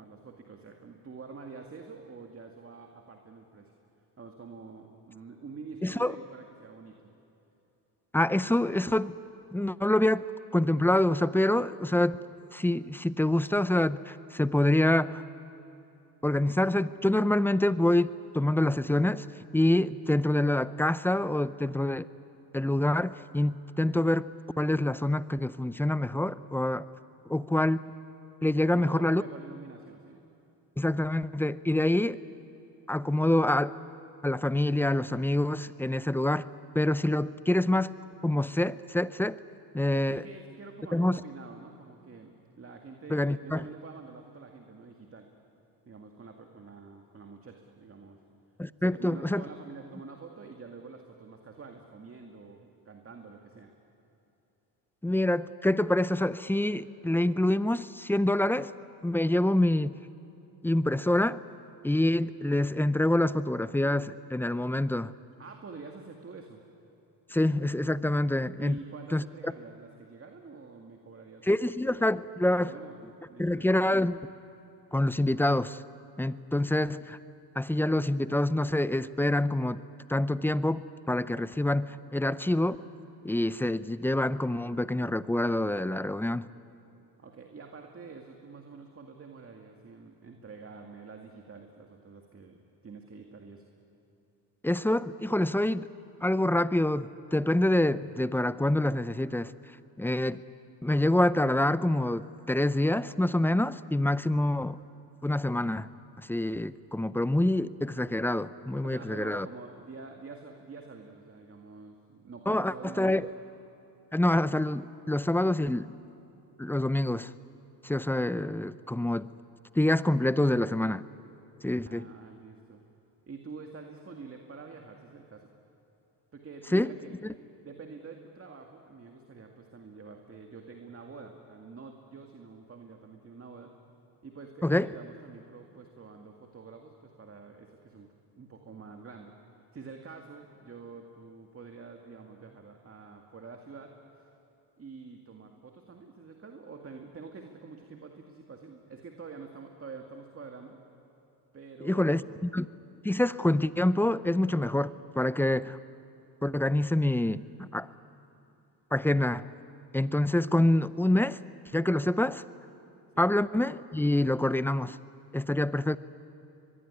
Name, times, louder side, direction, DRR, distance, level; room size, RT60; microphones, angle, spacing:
voice 1, 0.0-3.7 4.2-7.1 28.6-30.2 39.9-45.3 45.9-48.2 48.8-53.7 65.4-66.6 68.6-71.7 72.5-73.0 73.3-74.0 87.2-93.6 108.8-113.2 121.9-122.8 123.3-125.5 126.3-127.1 127.6-133.7 134.2-139.3 139.7-144.4 144.8-150.8 151.5-152.4 163.1-163.3, right 4 dB, 35° right, 3 dB, 2.2 m, -47 dB
voice 2, 5.8-6.1 8.1-9.2 9.5-10.3 10.5-12.2 12.5-15.2 16.2-19.3 19.5-22.1 22.5-26.9 27.3-27.9 28.4-29.2 30.8-32.2 32.9-33.7 34.2-36.5 36.7-38.0 38.2-39.4 39.7-40.2 40.9-41.2 43.1-43.6 48.6-49.4 55.0-58.7 59.0-60.0 60.6-61.4 61.8-65.1 67.3-68.8 69.1-69.2 71.5-72.7 73.4-74.2 74.9-75.8 76.2-77.2 77.6-79.8 80.1-82.8 83.2-86.5 94.6-95.9 96.2-99.5 100.0-100.4 100.8-104.8 105.2-105.9 106.3-109.5 112.5-113.2 114.1-115.9 116.6-117.3 117.8-119.3 119.8-121.0 121.6-122.0 126.7-126.9 134.6-134.9 151.8-152.7 153.0-155.8 156.4-157.9 158.9-159.5 159.9-161.4 161.7-162.4 163.2-165.0 165.3-166.0, left 1 dB, 5° left, 15 dB, 0.6 m, -26 dB
23.5 x 22.0 x 9.7 m, 2.8 s
supercardioid pair, 85°, 42 cm